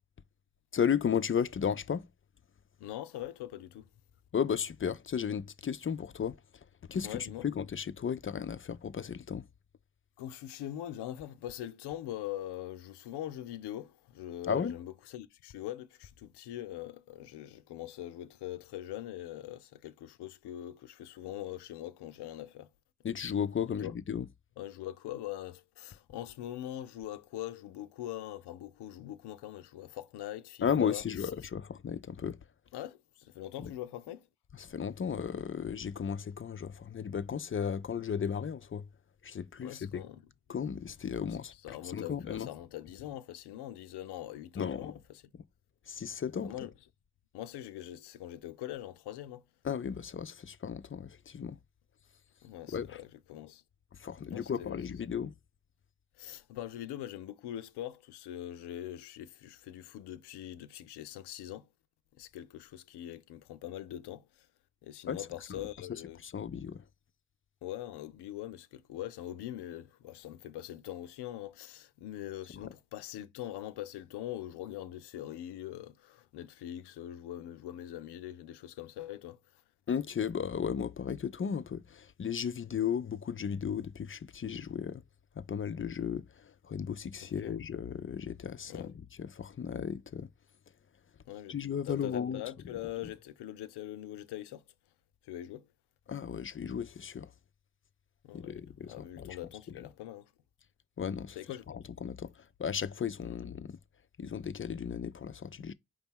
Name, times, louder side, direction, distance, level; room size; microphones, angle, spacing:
voice 1, 0.7-2.1 4.3-9.4 14.5-14.8 23.0-24.3 30.6-32.4 33.6-33.7 34.5-38.9 39.2-40.0 40.5-42.5 44.6-44.9 45.3-45.4 45.9-46.5 49.6-51.6 52.7-53.0 53.9-55.3 65.1-65.6 65.9-66.8 72.6-72.7 79.9-85.0 85.3-90.3 91.5-92.4 96.1-97.3 98.3-99.4 101.0-103.8 104.2-105.7, left 7 dB, 30° left, 0.5 m, -35 dB
voice 2, 2.8-3.9 7.0-7.5 10.2-22.7 23.8-23.9 24.6-31.0 32.7-34.3 39.6-40.2 41.6-45.0 46.4-46.7 47.3-49.4 52.4-53.6 54.3-54.8 56.2-61.7 62.2-64.5 64.8-66.2 67.6-79.6 87.4-87.5 88.7-88.9 91.3-91.6 91.8-94.6 95.2-95.7 98.2-98.6 98.9-100.3 101.4-101.6 103.2-103.4, left 12 dB, 80° left, 0.6 m, -42 dB
5.0 x 3.0 x 3.6 m
supercardioid pair, 40°, 39 cm